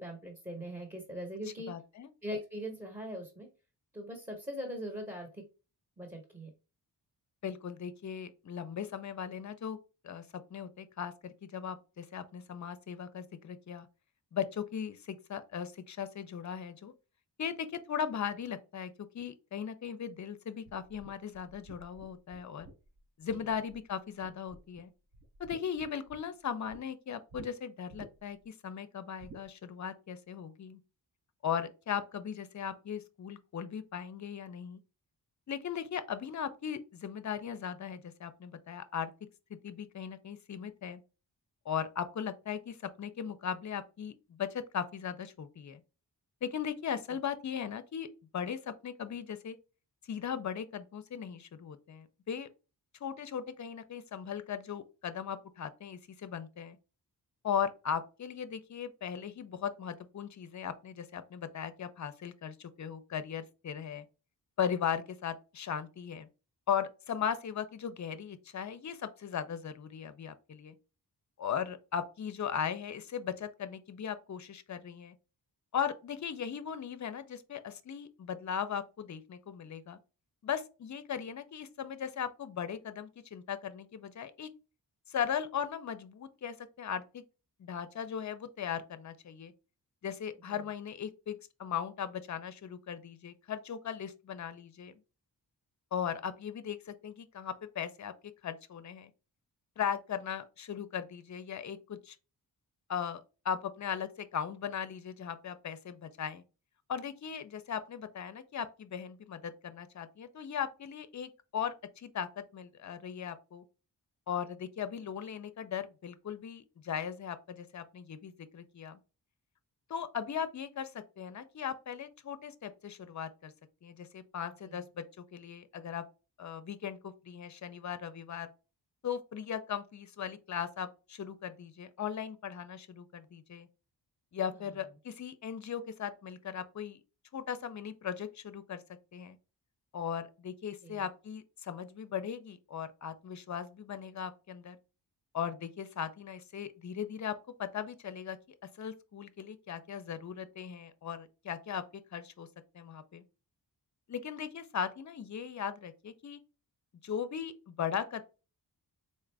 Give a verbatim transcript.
Pamphlets देने हैं, किस तरह से अच्छी क्योंकि बात है। मेरा एक्सपीरियंस रहा है उसमें, तो बस सबसे ज़्यादा ज़रूरत आर्थिक बजट की है। बिल्कुल, देखिए लंबे समय वाले ना जो अ, सपने होते हैं ख़ासकर कि जब आप जैसे आपने समाज सेवा का ज़िक्र किया, बच्चों की शिक्षा अ, शिक्षा से जुड़ा है जो, ये देखिए थोड़ा भारी लगता है क्योंकि कहीं न कहीं वे दिल से भी काफ़ी हमारे ज़्यादा जुड़ा हुआ होता है और ज़िम्मेदारी भी काफ़ी ज़्यादा होती है। तो देखिए ये बिल्कुल ना सामान्य है कि आपको जैसे डर लगता है कि समय कब आएगा, शुरुआत कैसे होगी और क्या आप कभी जैसे आप ये स्कूल खोल भी पाएँगे या नहीं? लेकिन देखिए अभी ना आपकी ज़िम्मेदारियाँ ज़्यादा है जैसे आपने बताया आर्थिक स्थिति भी कहीं न कहीं सीमित है और आपको लगता है कि सपने के मुकाबले आपकी बचत काफ़ी ज़्यादा छोटी है। लेकिन देखिए असल बात ये है ना कि बड़े सपने कभी जैसे सीधा बड़े कदमों से नहीं शुरू होते हैं। वे छोटे-छोटे कहीं न कहीं सँभल कर जो कदम आप उठाते हैं इसी से बनते हैं। और आपके लिए देखिए पहले ही बहुत महत्वपूर्ण चीज़ें आपने जैसे आपने बताया कि आप हासिल कर चुके हो, करियर स्थिर है, परिवार के साथ शांति है और समाज सेवा की जो गहरी इच्छा है, ये सबसे ज़्यादा ज़रूरी है अभी आपके लिए। और आपकी जो आय है, इससे बचत करने की भी आप कोशिश कर रही हैं। और देखिए यही वो नींव है ना जिस पे असली बदलाव आपको देखने को मिलेगा। बस ये करिए ना कि इस समय जैसे आपको बड़े कदम की चिंता करने के बजाय एक सरल और ना मजबूत कह सकते हैं आर्थिक ढाँचा जो है वो तैयार करना चाहिए। जैसे हर हुँ। महीने एक फ़िक्स्ड अमाउंट आप बचाना शुरू कर दीजिए, खर्चों का लिस्ट बना लीजिए और आप ये भी देख सकते हैं कि कहाँ पे पैसे आपके खर्च हो रहे हैं, ट्रैक करना शुरू कर दीजिए या एक कुछ अ, आप अपने अलग से अकाउंट बना लीजिए जहाँ पे आप पैसे बचाएँ। और देखिए जैसे आपने बताया ना कि आपकी बहन भी मदद करना चाहती है, तो ये आपके लिए एक और अच्छी ताकत मिल अ, रही है आपको। और देखिए अभी लोन लेने का डर बिल्कुल भी जायज़ है आपका जैसे आपने ये भी ज़िक्र किया। तो अभी आप ये कर सकते हैं ना कि आप पहले छोटे स्टेप से शुरुआत कर सकती हैं। जैसे पाँच से जी। दस बच्चों के लिए अगर आप अ, वीकेंड को फ्री हैं शनिवार, रविवार, तो फ्री या कम फीस वाली क्लास आप शुरू कर दीजिए, ऑनलाइन पढ़ाना शुरू कर दीजिए। या फिर हाँ। किसी एनजीओ के साथ मिलकर आप कोई छोटा-सा मिनी प्रोजेक्ट शुरू कर सकते हैं। और देखिए इससे जी। आपकी समझ भी बढ़ेगी और आत्मविश्वास भी बनेगा आपके अंदर। और देखिए साथ ही ना इससे धीरे-धीरे आपको पता भी चलेगा कि असल स्कूल के लिए क्या-क्या ज़रूरतें हैं और क्या-क्या आपके खर्च हो सकते हैं वहाँ पे। लेकिन देखिए साथ ही ना ये याद रखिए कि जो भी बड़ा कद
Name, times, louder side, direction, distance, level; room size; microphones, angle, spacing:
voice 1, 0.0-1.7 2.2-3.5 3.9-5.3 6.0-6.5 124.6-124.7 140.8-141.0, equal, 10° right, 0.9 m, -40 dB
voice 2, 1.7-2.1 7.4-9.8 10.0-10.2 10.5-13.9 14.3-16.9 17.4-22.7 23.2-24.9 25.4-30.8 31.4-34.8 35.5-39.1 39.6-41.0 41.7-45.8 46.4-48.1 48.3-49.6 50.0-52.5 53.0-56.8 57.4-64.0 64.6-66.3 66.7-70.8 71.4-75.1 75.7-80.0 80.4-84.5 85.1-87.2 87.6-89.5 90.0-94.9 95.9-98.1 98.4-99.1 99.8-102.2 102.9-106.4 106.9-113.6 114.3-119.0 119.9-123.5 123.8-126.0 126.4-128.5 129.0-133.7 134.3-137.0 137.3-138.8 139.1-139.4 139.9-144.8 145.3-148.4 148.8-151.8 152.1-152.5 152.7-153.2 154.1-156.4 157.0-158.2, left 8 dB, 45° left, 0.5 m, -38 dB
sound 1, 20.7-23.9 24.2-24.8 25.1-26.8 27.3-27.5 27.9-28.4 29.2-29.5, right 3 dB, 45° right, 0.7 m, -53 dB
4.2 x 2.4 x 3.3 m
wide cardioid pair, 125°, 41 cm